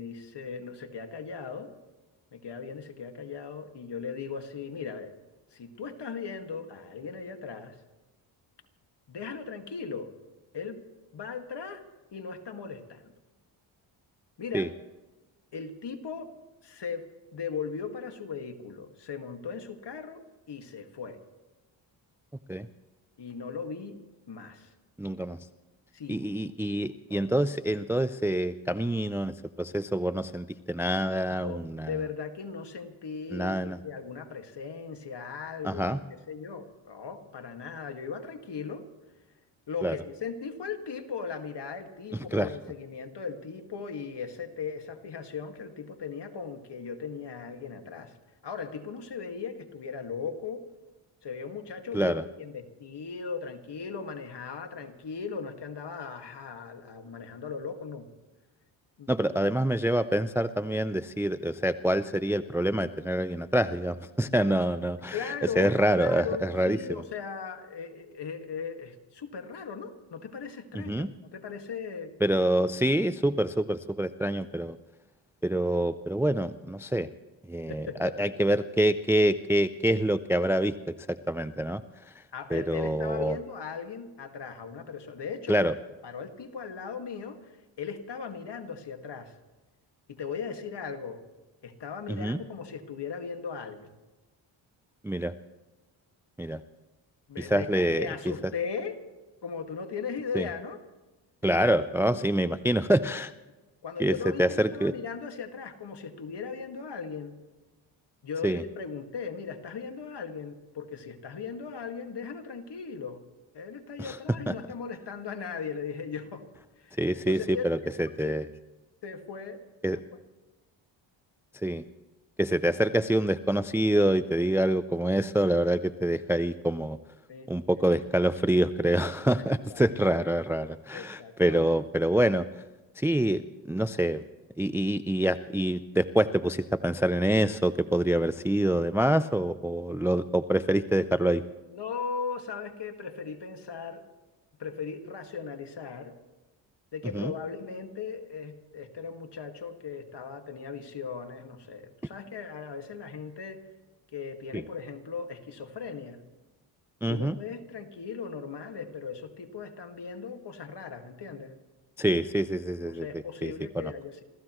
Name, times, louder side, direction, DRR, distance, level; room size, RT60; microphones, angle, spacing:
voice 1, 0.0-1.7 2.3-5.1 5.5-7.8 9.1-10.1 10.5-10.8 11.1-11.8 12.1-13.1 14.4-14.7 15.5-16.3 16.6-21.2 23.2-24.0 24.3-24.7 25.9-26.2 31.3-36.0 36.3-38.9 39.7-48.2 48.4-50.6 51.2-58.1 59.0-59.1 65.1-72.1 77.7-78.3 82.3-85.7 86.0-89.4 90.1-91.2 91.6-93.9 97.3-99.0 99.4-100.8 101.4-101.6 102.1-102.2 102.4-102.6 103.8-107.4 108.2-113.2 113.5-116.5 116.8-117.7 118.2-118.4 119.0-119.6 119.9-120.0 127.3-127.5 129.3-131.7 141.7-144.0 144.6-146.2 146.9-153.6 154.1-156.2 157.1-161.5 162.9-164.2, left 6 dB, 55° left, 6 dB, 2.0 m, -38 dB
voice 2, 25.0-25.4 26.1-31.9 33.3-33.8 35.6-36.0 39.8-40.0 42.3-42.5 51.9-52.2 59.1-65.2 65.6-66.8 70.7-71.1 72.2-74.8 75.4-77.1 77.5-81.8 82.5-83.4 85.5-85.7 92.1-92.4 95.0-95.3 96.4-96.6 97.4-98.3 100.3-100.5 101.4-103.3 104.0-104.9 108.4-108.6 114.0-114.2 117.0-118.4 119.8-120.0 121.6-121.8 122.4-127.0 127.5-132.5 133.0-134.2 134.6-141.4 147.1-147.3 154.5-154.6 157.0-157.4 162.0-163.1 163.4-163.9, right 1 dB, 5° right, 13 dB, 0.4 m, -26 dB
27.5 x 15.5 x 3.1 m, 1.1 s
cardioid pair, 65°, 49 cm